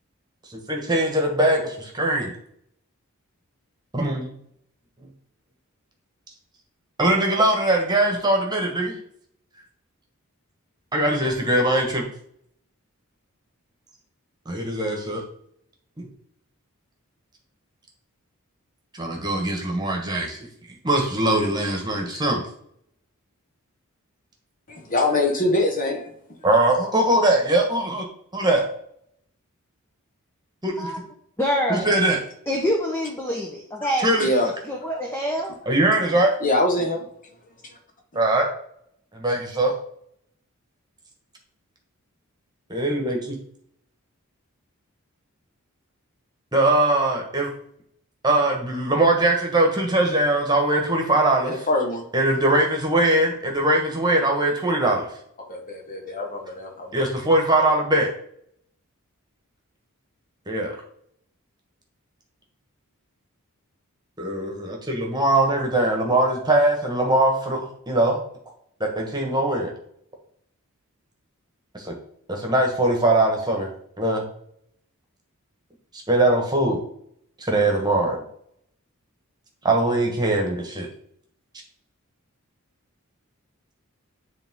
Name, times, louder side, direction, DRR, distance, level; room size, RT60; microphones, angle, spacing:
voice 1, 0.7-2.3 3.9-4.3 7.0-9.0 10.9-12.1 14.4-15.2 16.0-16.1 18.9-20.5 20.8-22.4 26.4-28.0 28.3-28.6 30.6-30.9 31.7-32.2 34.0-34.3 35.7-36.3 38.1-38.5 39.1-39.7 42.7-43.4 46.5-47.5 48.2-51.6 52.1-55.1 56.9-58.1 60.5-60.8 64.2-68.2 68.8-69.7 71.7-71.9 72.3-73.7 74.0-74.2 76.1-76.8 77.4-78.2 79.6-80.9, right 1 dB, 20° right, 1 dB, 1.4 m, -21 dB
voice 2, 24.7-26.1 34.2-34.5 36.4-37.1 37.6-37.7 51.5-52.0 55.5-57.1, left 2 dB, 40° left, 1 dB, 1.3 m, -24 dB
voice 3, 31.4-32.0 32.5-35.6, equal, 10° left, 0 dB, 0.9 m, -26 dB
10.0 x 3.5 x 3.7 m, 0.67 s
head